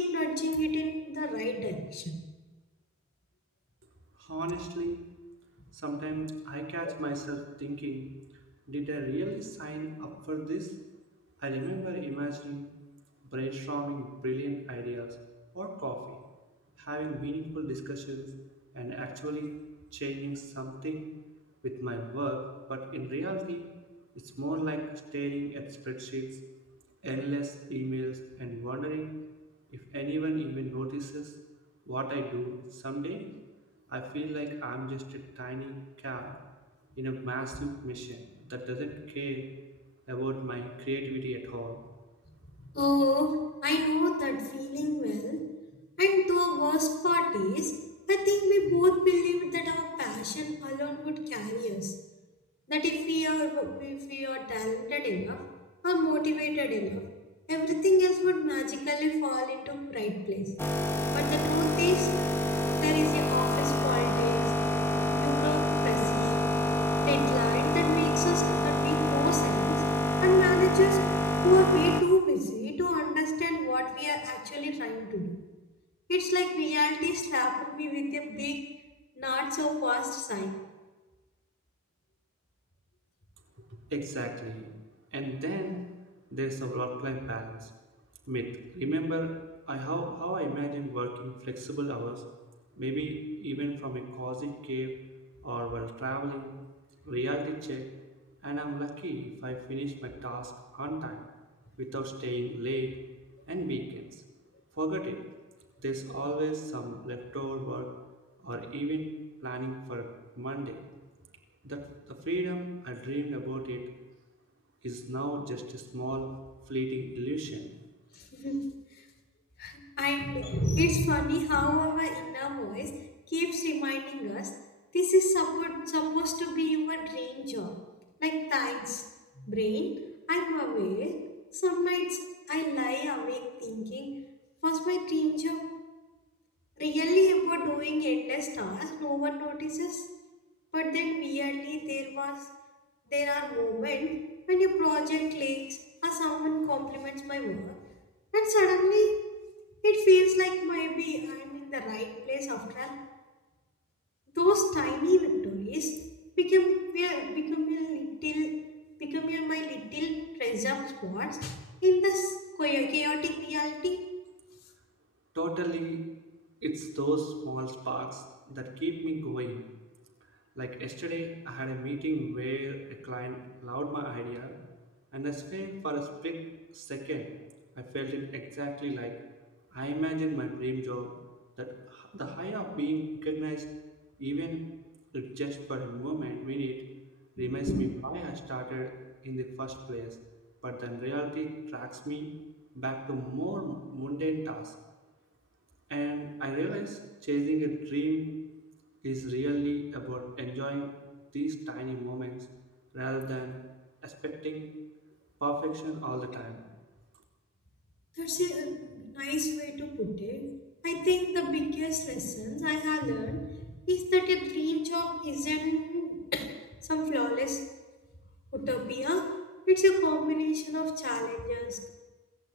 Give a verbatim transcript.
nudging it in the right direction. Honestly, sometimes I catch myself thinking, did I really sign up for this? I remember imagining brainstorming brilliant ideas or coffee, having meaningful discussions, and actually changing something with my work, but in reality, it's more like staring at spreadsheets, endless emails, and wondering if anyone even notices what I do. Someday, I feel like I'm just a tiny cat in a massive machine that doesn't care about my creativity at all. Oh, I know that feeling well. And the worst part is, I think we both believed that our passion alone would carry us. That if we are if we are talented enough or motivated enough, everything else would magically fall into right place. But the truth is, there is a office politics, bureaucracy, deadline that makes us that make no sense, and managers who are way too busy to understand what we are actually trying to do. It's like reality slapped me with a big, not so fast sign. Exactly. And then there's a work-life balance myth. Remember I how, how I imagine working flexible hours, maybe even from a cozy cave or while traveling, reality check, and I'm lucky if I finish my task on time without staying late and weekends. Forget it. There's always some leftover work or even planning for Monday. That the freedom I dreamed about it is now just a small fleeting illusion. And it's funny how our inner voice keeps reminding us this is suppo- supposed to be your dream job. Like, thanks, brain, I'm aware. Some nights I lie awake thinking, was my dream job really about doing endless tasks no one notices? But then weirdly there was there are moments when a project clicks or someone compliments my work and suddenly it feels like maybe I'm in the right place after all. Those tiny victories become were- become a little become a- my little treasure spots in this chaotic reality. Totally, it's those small sparks that keep me going. Like yesterday, I had a meeting where a client loved my idea, and I swear for a split second, I felt it exactly like I imagined my dream job. That the high of being recognized, even if just for a moment, minute, reminds me why I started in the first place. But then reality tracks me back to more mundane tasks, and I realize chasing a dream is really about enjoying these tiny moments rather than expecting perfection all the time. That's a nice way to put it. I think the biggest lessons I have learned is that a dream job isn't some flawless utopia. It's a combination of challenges,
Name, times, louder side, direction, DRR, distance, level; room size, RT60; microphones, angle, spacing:
voice 1, 0.0-2.2 6.8-6.9 42.7-43.3 43.6-45.4 46.0-47.7 48.1-51.9 52.7-55.4 55.8-57.0 57.5-60.5 61.1-62.1 62.8-64.5 65.1-66.4 67.0-69.8 70.2-71.0 71.4-75.4 76.1-78.6 79.2-80.6 118.2-118.6 119.6-122.9 123.3-124.5 124.9-127.7 128.2-129.0 129.4-129.9 130.3-131.1 131.6-132.2 132.5-134.1 134.6-135.6 136.8-140.0 140.7-142.5 143.1-144.1 144.5-145.6 146.0-147.8 148.3-149.1 149.8-152.9 154.4-155.9 156.4-158.5 159.0-160.1 160.4-161.6 161.8-164.0 187.4-187.8 208.2-210.4 210.8-213.4 213.9-216.4 216.9-217.6 218.5-219.2 219.7-221.9, left 1 dB, 45° left, 5 dB, 3.5 m, -28 dB
voice 2, 4.2-5.0 5.7-8.1 8.7-10.7 11.4-12.7 13.3-15.2 15.5-16.2 16.8-18.3 18.7-19.5 19.9-21.1 21.6-22.4 22.7-23.6 24.2-24.8 25.1-26.3 27.0-29.1 29.7-31.3 31.9-33.3 33.9-35.7 36.0-36.4 37.0-39.5 40.1-41.8 83.7-84.7 85.1-85.8 86.3-87.7 88.3-88.5 88.7-89.3 89.7-92.2 92.8-94.9 95.4-96.5 97.0-97.9 98.4-101.3 101.8-103.0 103.5-104.1 104.8-105.2 105.8-107.9 108.4-109.1 109.4-110.1 110.4-110.8 111.6-111.8 112.1-113.8 114.8-116.3 116.7-117.7 165.3-166.0 166.6-169.6 170.6-172.8 173.0-174.5 175.1-176.4 176.7-177.3 177.7-179.1 179.7-181.1 181.6-183.6 184.2-184.6 185.1-186.8 187.4-188.9 189.2-190.2 190.6-192.3 192.7-194.7 195.9-198.3 199.0-200.9 201.3-202.5 202.9-203.6 204.0-204.7 205.4-206.6, right 1 dB, 65° right, 2 dB, 4.3 m, -34 dB
sound 1, 60.6-72.0, left 1 dB, 10° left, 1.6 m, -27 dB
26.5 x 16.5 x 9.3 m, 1.2 s
head